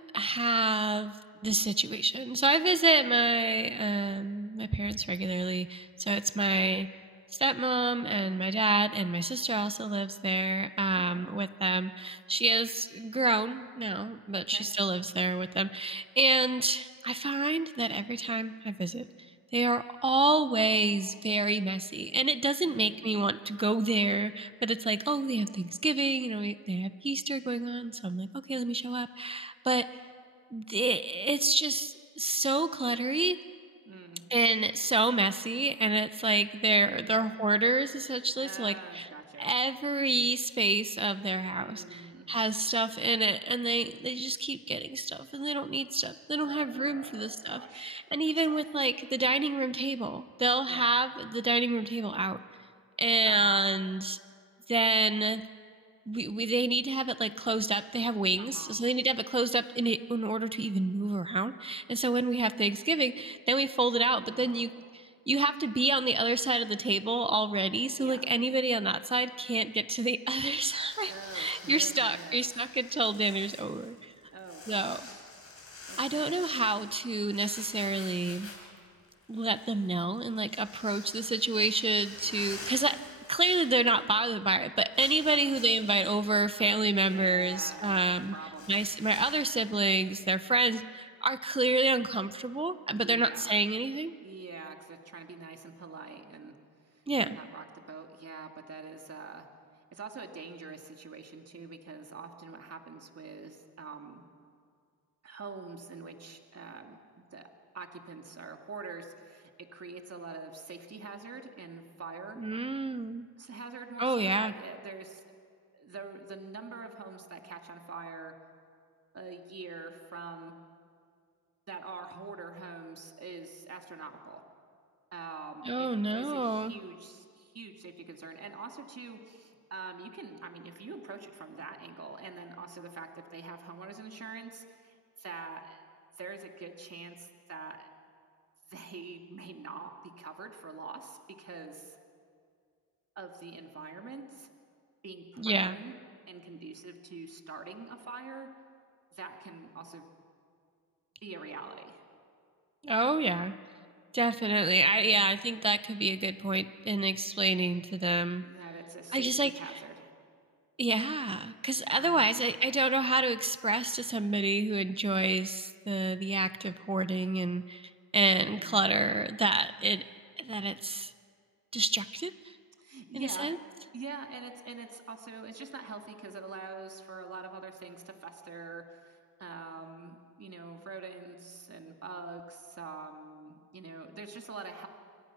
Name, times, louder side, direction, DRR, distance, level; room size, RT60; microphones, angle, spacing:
voice 1, 0.1-1.2 1.4-6.9 7.3-19.1 19.5-29.9 30.5-33.4 34.3-39.1 39.4-52.4 53.0-54.2 54.7-55.4 56.1-64.7 65.3-74.1 74.7-75.0 76.0-78.5 79.3-83.0 83.3-88.3 88.7-94.1 97.1-97.4 112.4-113.3 114.0-114.5 125.6-126.7 145.4-145.8 152.8-153.5 154.1-158.4 159.1-159.5 160.8-170.0 170.4-171.1 171.7-172.3 173.1-173.6, right 2 dB, 15° right, 13 dB, 0.9 m, -28 dB
voice 2, 8.0-8.4 11.1-11.2 14.5-14.7 22.6-23.1 33.9-34.2 36.9-37.2 38.3-39.5 41.2-42.3 46.4-48.0 48.4-48.6 50.7-50.9 53.2-53.6 58.4-58.8 64.2-64.8 68.0-68.3 71.0-72.4 74.3-75.2 75.9-76.4 82.2-82.6 85.2-85.6 87.0-88.0 88.3-88.7 93.0-93.5 94.2-96.6 96.9-97.0 97.3-99.5 99.7-104.2 105.2-107.5 107.7-112.4 113.4-115.2 115.7-118.3 119.1-120.5 121.7-124.4 125.1-135.8 136.2-137.9 138.7-142.0 143.2-144.5 145.0-146.0 146.3-148.5 149.1-150.1 151.2-152.0 154.8-155.2 158.4-160.1 162.0-162.4 168.4-168.8 172.8-173.5 173.9-184.9, right 4 dB, 40° right, 4 dB, 2.3 m, -45 dB
sound 1, 70.5-84.2 84.5-84.6 84.9-90.1, left 3 dB, 35° left, 7.6 m, -48 dB
28.5 x 23.5 x 6.1 m, 2.2 s
cardioid pair, 90°, 38 cm